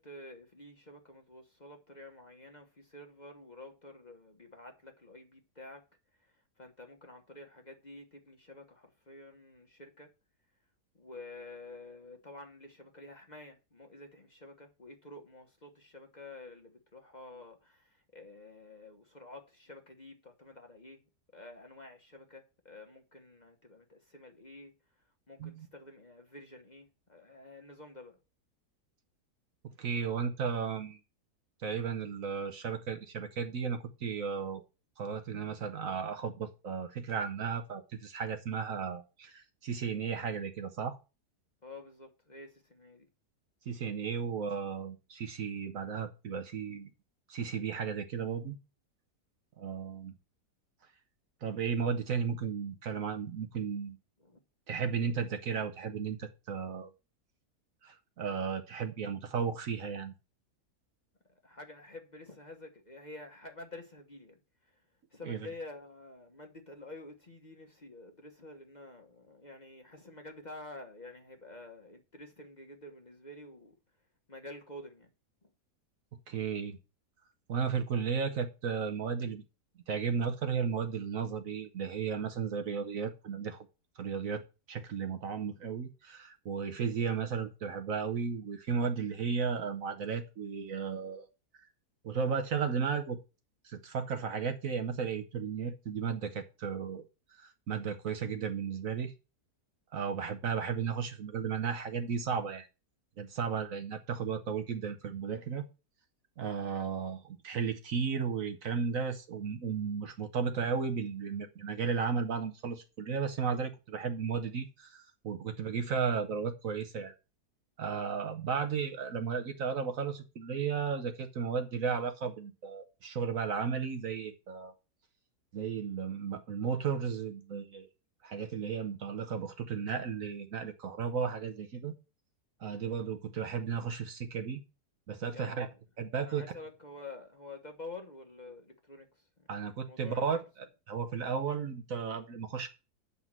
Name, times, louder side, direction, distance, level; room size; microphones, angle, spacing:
voice 1, 0.0-5.8 6.2-10.1 10.9-21.0 21.3-28.2 41.6-43.1 54.2-54.4 61.4-64.8 65.1-73.8 74.3-75.1 75.4-75.5 135.3-135.8 136.2-139.5 139.9-140.3, left 2 dB, 30° left, 1.1 m, -49 dB
voice 2, 29.8-31.0 31.6-34.6 35.0-41.0 43.7-46.9 47.3-48.6 49.6-50.1 51.4-54.0 54.7-56.9 57.8-60.1 65.2-65.4 76.3-76.8 77.5-79.4 79.9-83.7 84.0-91.3 92.0-93.2 93.6-97.0 97.3-99.1 99.9-102.7 103.2-105.7 106.4-117.1 117.8-124.7 125.5-127.9 128.2-131.9 132.6-134.6 135.1-135.7 136.0-136.4 139.5-140.4 140.9-142.7, right 6 dB, 60° right, 1.2 m, -34 dB
9.3 x 4.1 x 7.4 m
omnidirectional pair, 1.7 m